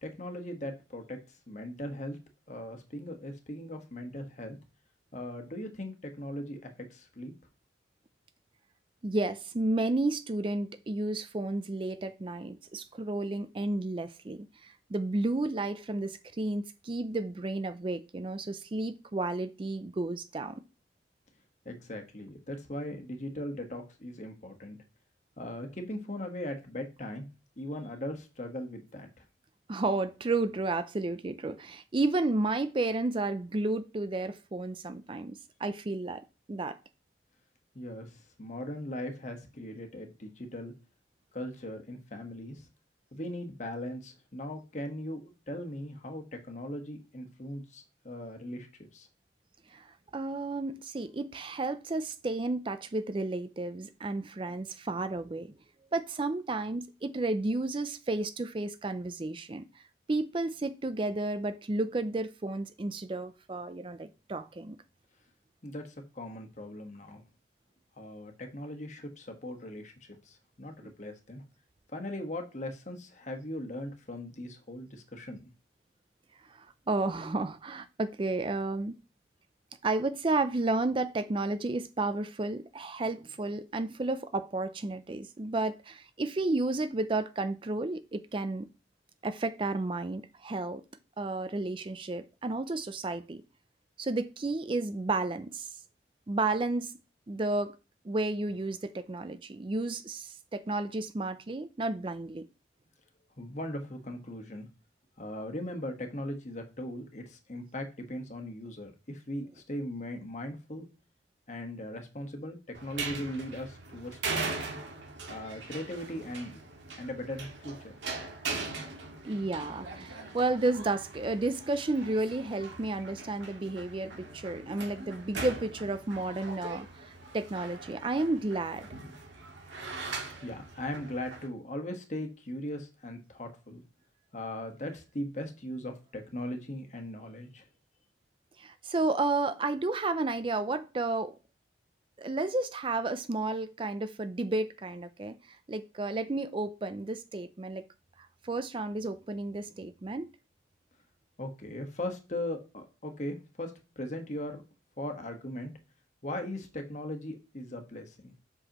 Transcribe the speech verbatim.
technology that protects mental health. Uh, speaking of, uh, speaking of mental health, uh, do you think technology affects sleep? Yes, many students use phones late at nights, scrolling endlessly. The blue light from the screens keep the brain awake, you know, so sleep quality goes down. Exactly. That's why digital detox is important. Uh, keeping phone away at bedtime, even adults struggle with that. Oh, true, true, absolutely true. Even my parents are glued to their phones sometimes. I feel that that. Yes, modern life has created a digital culture in families. We need balance. Now, can you tell me how technology influence uh, relationships? Um, see, it helps us stay in touch with relatives and friends far away, but sometimes it reduces face to face conversation. People sit together but look at their phones instead of, uh, you know, like talking. That's a common problem now. Uh, technology should support relationships, not replace them. Finally, what lessons have you learned from this whole discussion? Oh, okay. Um, I would say I've learned that technology is powerful, helpful, and full of opportunities. But if we use it without control, it can affect our mind, health, uh, relationship, and also society. So the key is balance. Balance the way you use the technology. Use s- technology smartly, not blindly. Wonderful conclusion. Uh, remember, technology is a tool. Its impact depends on user. If we stay mi- mindful and uh, responsible, technology will lead us towards peace, uh, creativity, and and a better future. Yeah. Well, this dis- uh, discussion really helped me understand the behavior picture. I mean, like the bigger picture of modern uh, technology. I am glad. Yeah, I am glad to always stay curious and thoughtful. Uh, that's the best use of technology and knowledge. So, uh, I do have an idea. What? Uh, let's just have a small kind of a debate, kind. Okay. Like, uh, let me open this statement. Like, first round is opening the statement. Okay, first, uh, uh, okay, first present your for argument. Why is technology is a blessing?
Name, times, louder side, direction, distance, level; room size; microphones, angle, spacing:
voice 1, 0.0-2.2 2.5-4.6 5.1-7.3 21.6-24.8 25.4-27.3 27.6-29.2 37.7-40.7 41.3-42.7 43.1-49.1 65.6-67.2 68.0-71.4 71.9-75.5 103.4-104.7 105.2-110.9 111.5-114.7 115.3-116.6 117.0-117.9 130.4-133.8 134.3-137.7 151.4-154.6 155.0-155.7 156.2-158.3, left 1 dB, 40° left, 1.4 m, -39 dB
voice 2, 9.0-20.6 29.7-36.8 49.7-55.5 55.9-59.8 60.1-64.8 70.8-70.9 76.5-79.0 79.8-88.7 89.2-90.8 91.2-93.4 94.0-95.8 96.3-96.9 97.3-97.7 98.0-102.5 119.2-128.9 138.6-141.3 142.2-147.8 148.2-150.3, right 2 dB, 30° right, 0.4 m, -32 dB
sound 1, 112.7-131.5, right 3 dB, 80° right, 1.8 m, -41 dB
7.7 x 6.0 x 3.0 m
head